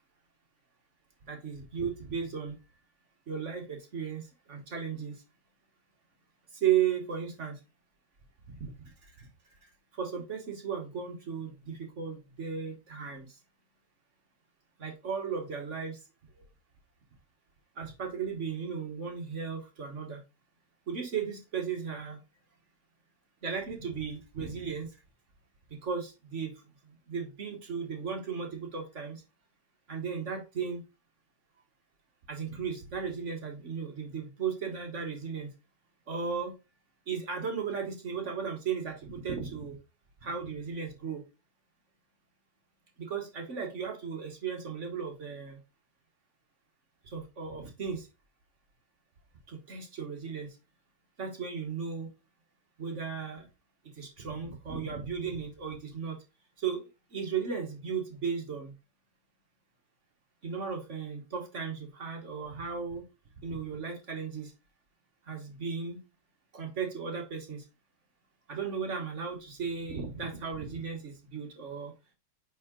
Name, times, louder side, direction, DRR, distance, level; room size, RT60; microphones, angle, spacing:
voice 1, 1.3-2.5 3.3-5.1 6.5-7.6 8.6-8.9 9.2-9.3 10.0-13.3 14.8-16.0 16.4-16.5 17.8-20.2 20.9-22.2 23.4-24.9 25.8-26.5 27.1-29.2 29.9-30.8 32.3-35.5 36.1-36.5 37.1-39.8 40.2-41.2 43.0-45.6 47.0-48.1 49.5-50.5 51.2-52.1 52.8-53.5 54.0-56.2 56.6-56.8 57.1-58.7 60.4-63.0 63.4-64.5 65.3-66.0 66.5-67.6 68.5-71.9, right 6 dB, 50° right, 3 dB, 1.4 m, -35 dB
9.4 x 3.6 x 3.6 m, 0.29 s
omnidirectional pair, 1.8 m